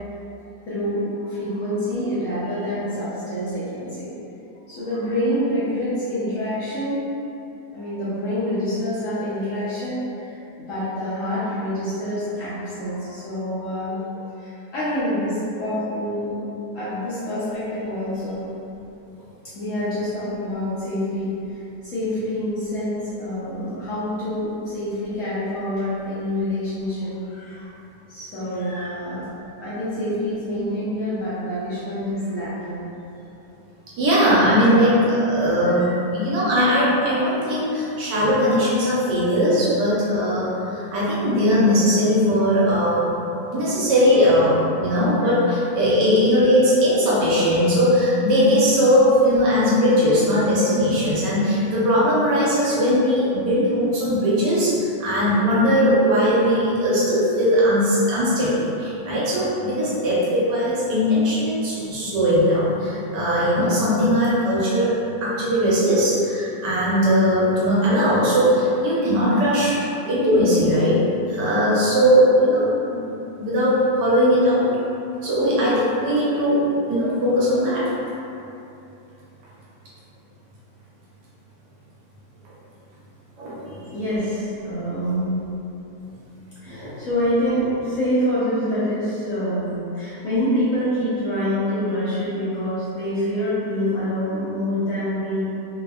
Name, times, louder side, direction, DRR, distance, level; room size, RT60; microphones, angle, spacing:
voice 1, 0.7-4.1 4.7-7.0 7.7-16.4 16.7-18.5 19.5-27.7 28.1-29.3 29.6-32.9 35.6-35.9 45.4-45.5 45.9-46.0 46.3-46.6 83.7-85.4 86.6-95.5, equal, 65° left, -12 dB, 0.8 m, -26 dB
voice 2, 34.0-43.2 43.5-64.9 65.2-69.8 70.0-71.0 71.3-73.0 73.4-74.7 75.2-77.9 83.4-83.7 86.7-87.0, equal, 85° right, -8 dB, 1.4 m, -19 dB
3.3 x 2.0 x 2.2 m, 2.8 s
omnidirectional pair, 1.9 m